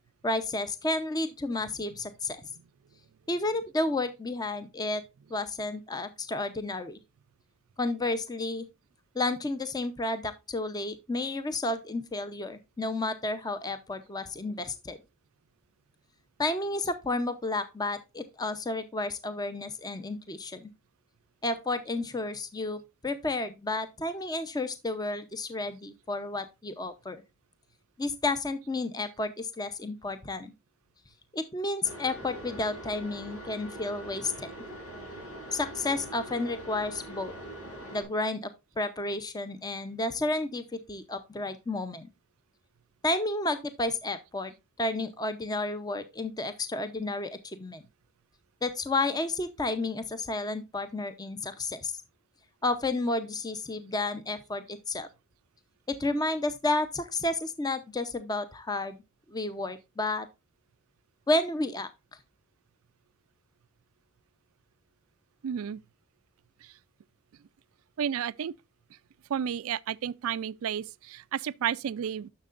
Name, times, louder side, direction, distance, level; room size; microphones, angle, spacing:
voice 1, 0.2-2.4 3.3-5.0 5.3-7.0 7.8-8.7 9.1-15.0 16.4-20.7 21.4-27.2 28.0-30.5 31.3-34.5 35.5-37.3 37.9-42.1 43.0-47.8 48.6-52.0 52.6-55.1 55.9-59.0 59.3-60.3 61.3-61.9, left 2 dB, 20° left, 0.6 m, -31 dB
sound 1, 31.8-38.0, right 1 dB, 80° left, 5.9 m, -42 dB
voice 2, 65.4-65.8 66.6-66.7 68.0-68.5 69.3-72.3, right 8 dB, 65° right, 0.4 m, -32 dB
10.5 x 6.6 x 2.4 m
head